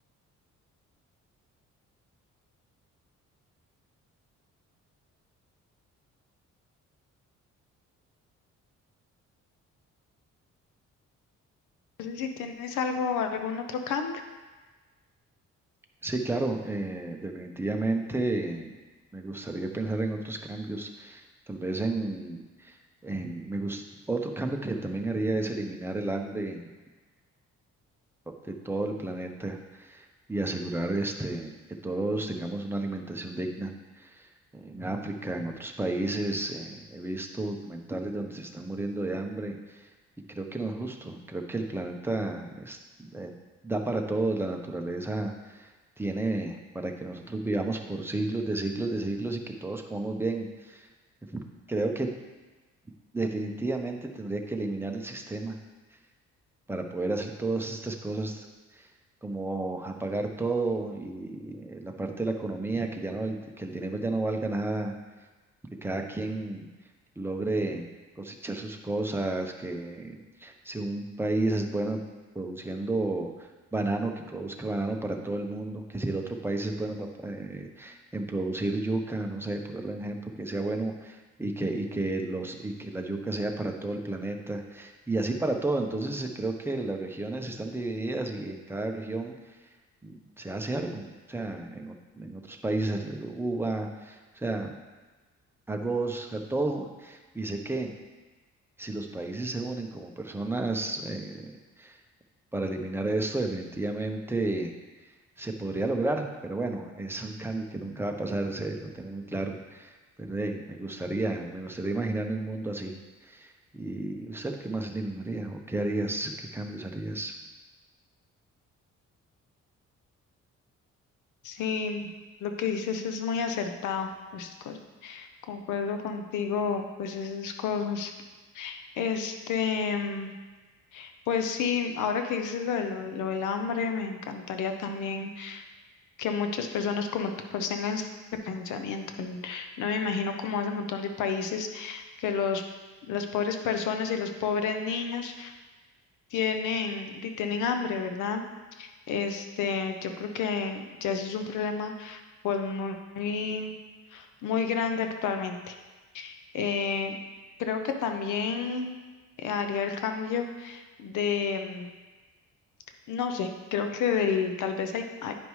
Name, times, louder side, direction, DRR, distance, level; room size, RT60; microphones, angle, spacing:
voice 1, 12.0-14.2 121.4-122.1 122.4-128.1 128.5-130.3 130.9-135.6 136.2-138.1 138.4-142.6 143.1-145.5 146.3-148.4 148.8-153.7 154.1-155.7 156.1-157.2 157.6-158.9 159.4-161.9 163.1-165.3, left 6 dB, 85° left, 6 dB, 0.8 m, -30 dB
voice 2, 16.0-18.8 19.1-22.8 23.0-26.7 28.4-31.5 31.8-39.9 40.3-42.8 43.1-43.3 43.6-45.7 46.0-50.9 51.3-51.4 51.7-52.1 53.1-55.6 56.7-58.4 58.7-58.9 59.2-64.9 65.8-66.7 67.2-67.9 68.2-72.0 72.3-73.3 73.7-89.6 90.0-94.7 95.7-97.9 98.8-101.5 101.8-102.0 102.5-104.7 105.4-117.3, right 2 dB, 10° right, 3 dB, 0.8 m, -32 dB
9.6 x 5.1 x 3.2 m, 1.3 s
cardioid pair, 90°, 30 cm